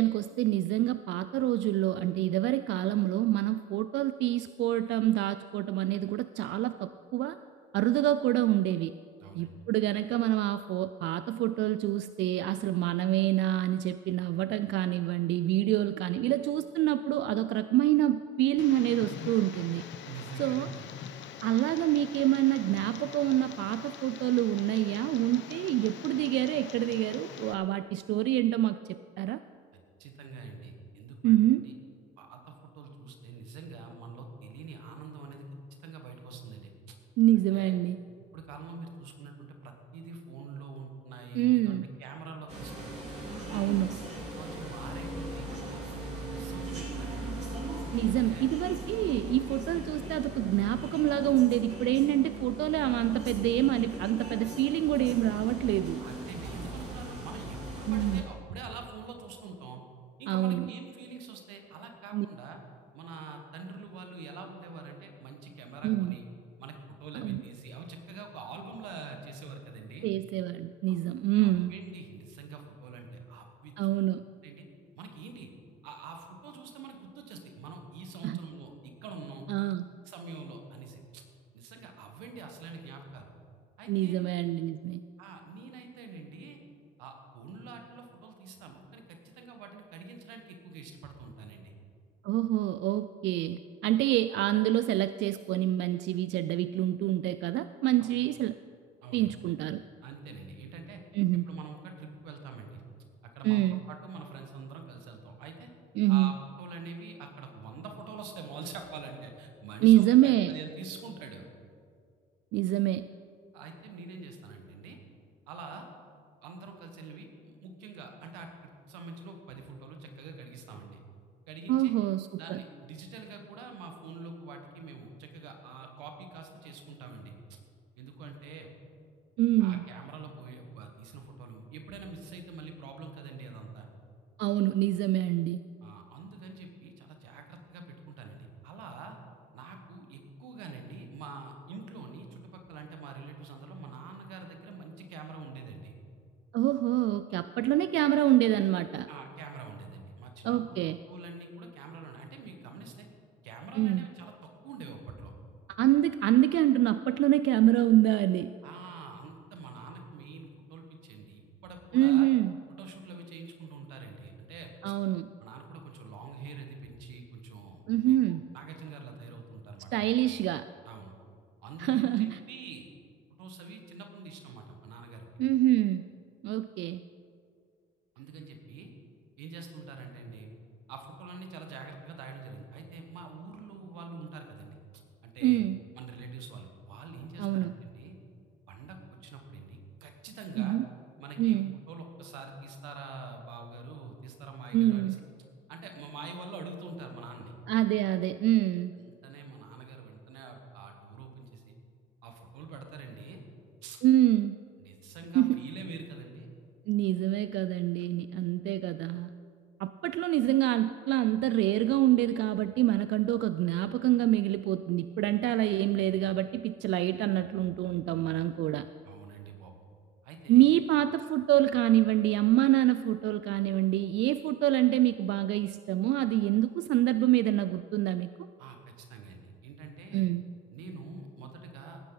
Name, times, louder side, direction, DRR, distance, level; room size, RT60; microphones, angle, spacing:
voice 1, 0.0-7.4 7.7-8.9 9.3-19.8 20.4-20.7 21.4-29.4 31.2-31.7 37.2-38.0 41.3-41.9 43.5-44.0 47.9-56.0 57.9-58.2 60.3-60.7 62.1-62.3 65.8-66.2 67.1-67.4 70.0-71.7 73.8-74.2 78.2-78.4 79.5-79.8 83.9-85.0 92.2-98.6 99.1-99.8 101.1-101.5 103.4-103.8 106.0-106.3 109.8-110.5 112.5-113.0 121.7-122.6 129.4-129.8 134.4-135.6 146.5-149.1 150.4-151.0 153.8-154.1 155.8-158.5 161.9-162.5 164.8-165.3 167.9-168.4 169.9-170.6 171.8-172.4 175.4-176.0 176.4-177.0 185.4-185.8 187.4-187.7 190.6-190.9 191.4-191.8 194.7-195.2 197.7-198.9 204.0-204.6 205.3-205.6 206.9-209.3 209.8-218.9 220.5-228.3 230.1-230.4, right 15 dB, 65° right, 13 dB, 0.4 m, -26 dB
voice 2, 9.2-9.5 20.1-20.8 30.0-31.7 32.2-35.4 35.7-36.9 37.3-37.8 38.3-42.9 43.3-43.7 44.3-47.3 47.6-48.5 56.0-59.8 60.2-62.6 62.9-66.2 66.6-70.1 70.9-71.0 71.4-74.0 74.4-74.6 74.9-75.5 75.8-79.4 80.0-81.2 81.5-83.3 83.8-84.2 85.2-86.6 87.0-91.7 98.0-98.1 99.0-99.3 100.0-101.0 101.3-102.8 103.3-105.7 106.1-111.5 113.5-115.0 115.5-115.9 116.4-121.0 121.5-121.9 122.4-127.3 128.0-128.7 129.6-133.9 135.8-139.2 139.5-145.9 149.1-150.8 151.1-153.1 153.4-155.3 158.6-162.3 162.7-164.9 165.4-169.9 170.2-170.3 170.8-171.1 171.6-172.9 173.4-175.3 178.2-178.9 179.4-180.5 180.9-184.8 185.2-185.6 185.9-188.2 188.7-190.8 191.2-191.6 191.9-195.2 195.7-197.5 198.9-201.7 202.2-203.4 203.8-204.0 204.8-206.5 208.0-208.1 219.0-219.7 220.2-220.8 228.6-230.3 230.7-232.0, right 4 dB, 90° right, 5 dB, 1.4 m, -45 dB
Tick, 18.6-27.5, left 9 dB, 65° left, 0.9 m, -44 dB
sound 1, 42.5-58.2, right 2 dB, 35° right, 3.9 m, -39 dB
18.5 x 10.0 x 3.9 m, 2.2 s
hypercardioid pair, 60°, 21 cm